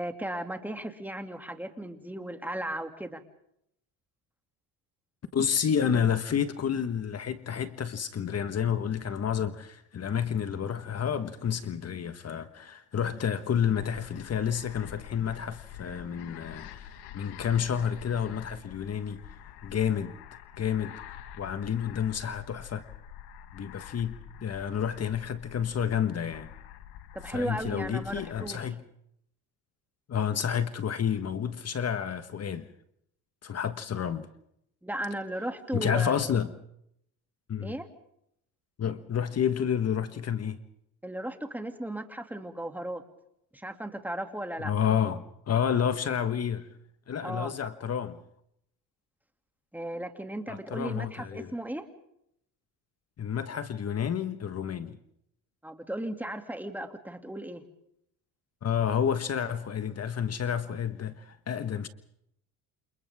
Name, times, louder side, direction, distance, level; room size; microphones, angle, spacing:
voice 1, 0.0-3.2 27.1-28.7 34.8-36.3 37.6-37.9 41.0-43.0 43.5-44.7 47.2-47.6 49.7-51.9 55.6-57.6, right 1 dB, 5° right, 2.6 m, -36 dB
voice 2, 5.3-19.2 19.6-20.2 20.6-21.0 21.4-22.8 23.5-26.5 27.3-28.8 30.1-32.7 33.4-34.3 35.7-36.5 37.5-37.8 38.8-40.6 44.6-46.7 47.1-48.2 50.5-51.5 53.2-55.0 58.6-61.9, left 8 dB, 40° left, 1.5 m, -30 dB
sound 1, 13.8-28.5, left 10 dB, 90° left, 1.7 m, -47 dB
28.5 x 28.0 x 3.6 m
cardioid pair, 105°, 38 cm